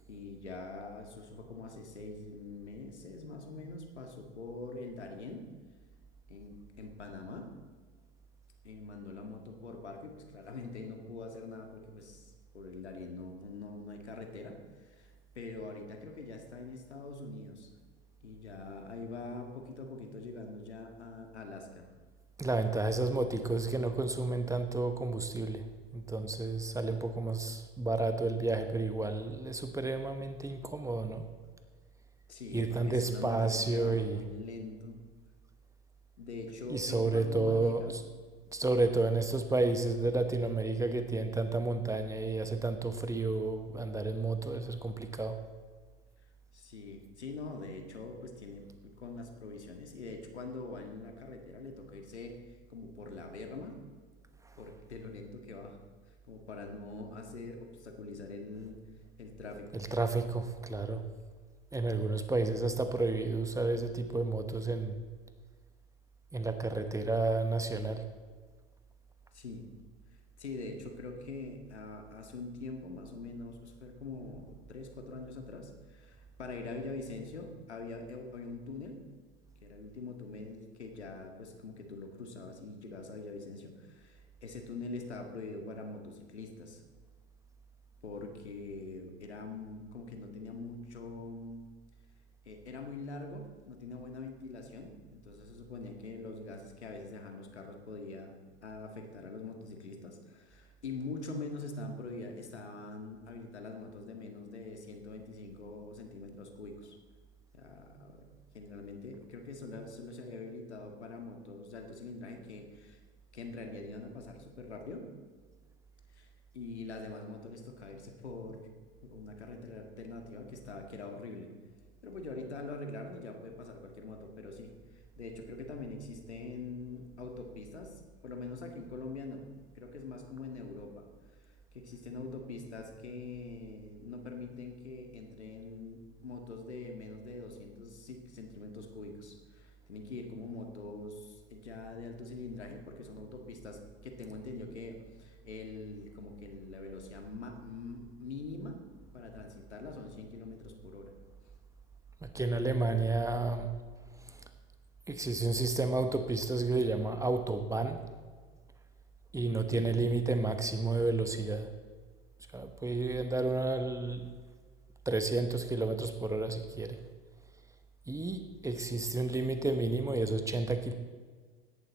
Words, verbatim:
Y ya eso fue como hace seis meses más o menos, pasó por el Darién en, en Panamá, y mandó la moto por barco y pues claramente no pudo hacer nada porque pues por el Darién no, no, no hay carretera, pero ahorita creo que ya está en Estados Unidos y ya ahí va poquito a poquito llegando ya a Alaska. La ventaja de esas moticos es que no consumen tanto combustible, entonces sale un poco más barato el viaje, pero igual es supremamente incómodo, ¿no? Sí, ir tan despacio y lento. De hecho, y sobre todo, sobre todo en estos países de Latinoamérica que tienen tanta montaña y hace tanto frío, andar en moto, eso es complicado. Sí, sí, no, de hecho, pues tiene con las provisiones y de hecho cuando va en la carretera le toca irse como por la berma, por de lo lento que va, como para no hacer obstaculizar el, el tráfico. El tráfico, claro. En algunos países hasta prohibido usar ese tipo de motos en, en la carretera nacional. Sí, sí, de hecho creo que uh, hace un tiempo más o menos, pues fue como tres, cuatro años atrás, para ir a Villavicencio había, había un túnel, que era el último túnel que ya pues como que tú lo cruzabas y llegabas a Villavicencio. Ese túnel estaba prohibido para motociclistas porque era como que no tenía mucho, eh, era muy largo, no tenía buena ventilación, entonces se suponía que los gases que a veces dejan los carros podía afectar a los motociclistas. Y mucho menos estaban prohibidas, estaban habilitadas las motos de menos de ciento veinticinco centímetros cúbicos. O sea, generalmente creo que solo, solo se había habilitado para motos de alto cilindraje que, que en realidad iban a pasar súper rápido. Y las demás motos les tocaba irse por una carretera alternativa que, estaba, que era horrible. Pero pues ya ahorita lo arreglaron y ya puede pasar cualquier moto, pero sí. De hecho creo que también existen autopistas, por lo menos aquí en Colombia no, creo que es más como en Europa, que existen autopistas que no permiten que entren motos de menos de doscientos centímetros cúbicos. Tienen que ir como motos ya de alto cilindraje porque son autopistas que tengo entendido que el, como que la velocidad ma- mínima para transitarla son cien kilómetros por hora. Aquí en Alemania existe un sistema de autopistas que se llama Autobahn y no tiene límite máximo de velocidad. O sea, puede andar a trescientos kilómetros por hora si quiere. Y existe un límite mínimo y es ochenta kilómetros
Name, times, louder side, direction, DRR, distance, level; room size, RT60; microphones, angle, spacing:
voice 1, 0.1-5.5 6.3-7.5 8.6-17.7 18.2-21.9 32.3-35.0 36.2-37.9 46.5-52.4 52.7-53.8 54.6-55.8 56.3-58.8 59.2-59.7 69.3-69.6 70.4-79.0 79.6-86.8 88.0-91.6 92.5-107.0 107.5-108.3 108.5-113.0 113.3-115.1 116.1-116.3 116.5-118.7 119.0-121.5 122.0-124.7 125.2-131.1 131.7-148.8 149.1-151.1 159.5-159.9, left 3 dB, 85° left, 4 dB, 1.9 m, -44 dB
voice 2, 22.4-25.7 25.9-31.3 32.5-34.2 36.7-38.0 38.5-45.4 59.7-61.1 61.7-65.0 66.3-68.1 152.2-153.7 154.3-154.4 155.1-158.1 159.3-161.7 162.5-164.3 165.1-167.0 168.1-170.9, right 3 dB, 10° right, 8 dB, 1.0 m, -31 dB
16.5 x 11.0 x 4.1 m, 1.5 s
hypercardioid pair, 85°, 33 cm